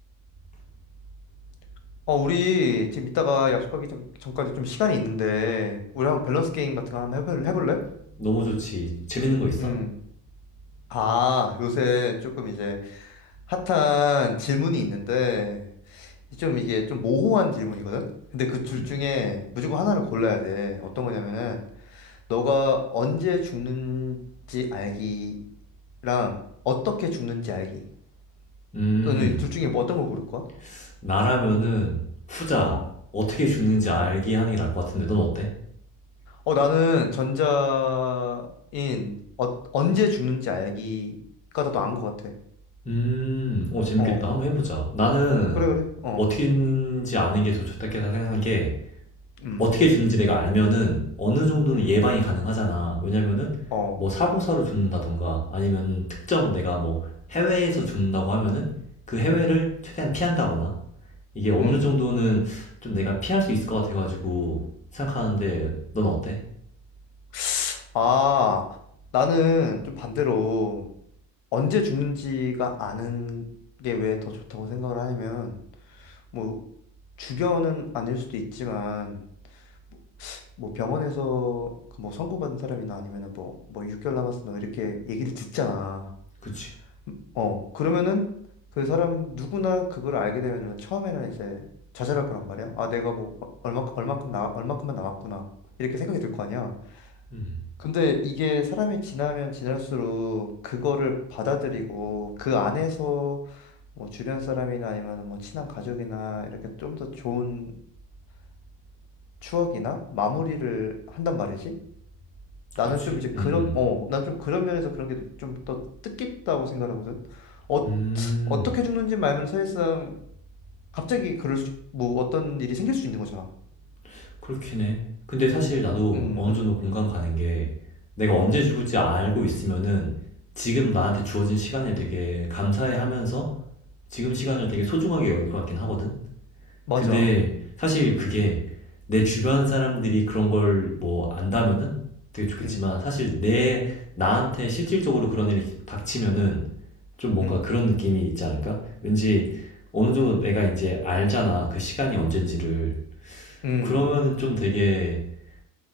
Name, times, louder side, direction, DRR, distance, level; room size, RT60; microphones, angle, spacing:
voice 1, 2.1-7.8 9.6-9.9 10.9-13.2 13.5-15.6 15.9-16.1 16.4-18.1 18.3-21.6 21.9-24.2 24.5-25.4 26.0-26.4 26.7-27.8 29.0-30.4 32.5-32.8 36.5-41.2 41.5-42.3 44.0-44.2 45.5-46.2 49.4-49.7 51.7-51.9 53.7-54.0 61.6-61.8 67.3-68.6 69.1-70.9 71.5-73.4 73.8-75.6 76.0-76.6 77.2-79.2 80.2-81.7 82.0-86.1 87.3-88.3 88.8-91.7 91.9-93.3 93.6-95.4 95.8-96.7 97.8-103.6 104.0-107.7 109.4-111.7 112.8-117.9 118.1-120.1 120.9-123.5 126.1-126.7 128.3-128.6 130.8-131.0 136.9-137.3 138.0-138.2 142.6-142.9 147.4-147.6 153.6-154.0, left 5 dB, 75° left, 6 dB, 0.6 m, -27 dB
voice 2, 8.2-9.8 18.7-18.8 28.7-29.4 30.6-32.0 32.3-32.8 33.1-35.5 42.8-45.6 46.2-48.8 49.6-53.6 54.0-58.8 59.1-60.7 61.3-64.7 64.9-66.4 86.4-86.7 97.3-97.5 112.8-113.6 117.8-118.7 124.0-125.0 125.3-127.7 128.2-130.2 130.6-133.6 134.1-136.2 137.0-137.5 137.8-138.6 139.1-142.0 142.3-146.7 147.2-153.0 153.2-155.2, equal, 15° left, 0 dB, 0.7 m, -24 dB
3.6 x 2.0 x 2.5 m, 0.67 s
cardioid pair, 100°, 42 cm